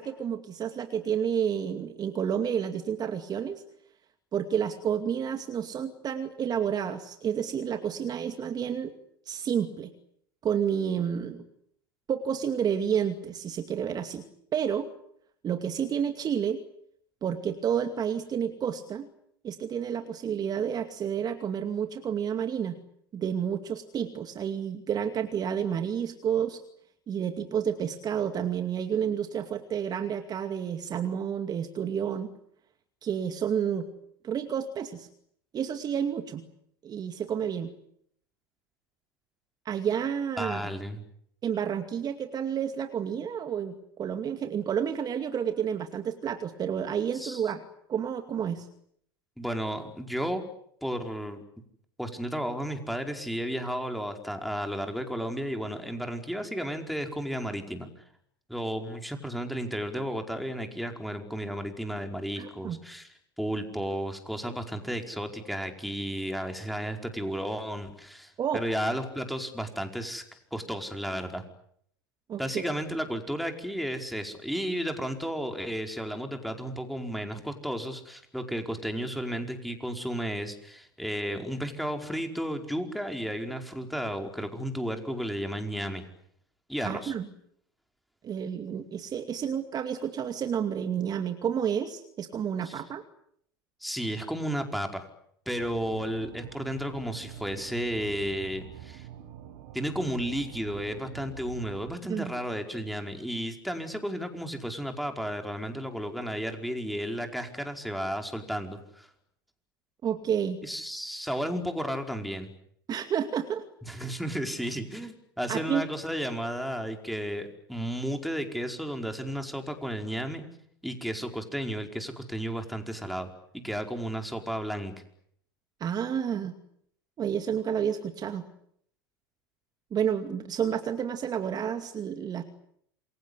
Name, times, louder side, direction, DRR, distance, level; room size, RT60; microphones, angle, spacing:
voice 1, 0.0-3.6 4.3-8.9 9.3-9.9 10.4-11.4 12.1-14.2 14.5-14.9 15.4-16.6 17.2-19.1 19.4-22.8 23.1-26.6 27.1-32.3 33.0-33.9 34.2-35.1 35.5-36.4 36.8-37.7 39.7-40.7 41.4-47.6 47.9-48.7 62.4-62.8 68.4-68.6 72.3-72.6 86.8-87.2 88.2-93.0 102.1-102.3 110.0-110.6 112.9-113.6 113.9-114.0 115.5-115.8 125.8-126.5 127.2-128.4 129.9-132.4, right 8 dB, 35° right, 7 dB, 2.4 m, -30 dB
voice 2, 40.4-41.0 47.1-47.4 49.4-50.4 50.8-51.4 52.0-57.9 58.5-63.1 63.4-70.2 70.5-71.4 72.4-86.0 86.7-87.1 92.6-92.8 93.8-95.1 95.5-99.1 99.7-109.1 110.6-112.5 113.8-120.4 120.8-123.3 123.5-124.9, equal, ahead, 4 dB, 4.9 m, -33 dB
sound 1, 95.6-102.0, right 11 dB, 60° right, 4.8 m, -45 dB
28.0 x 23.5 x 8.3 m, 0.68 s
hypercardioid pair, 85°, 12 cm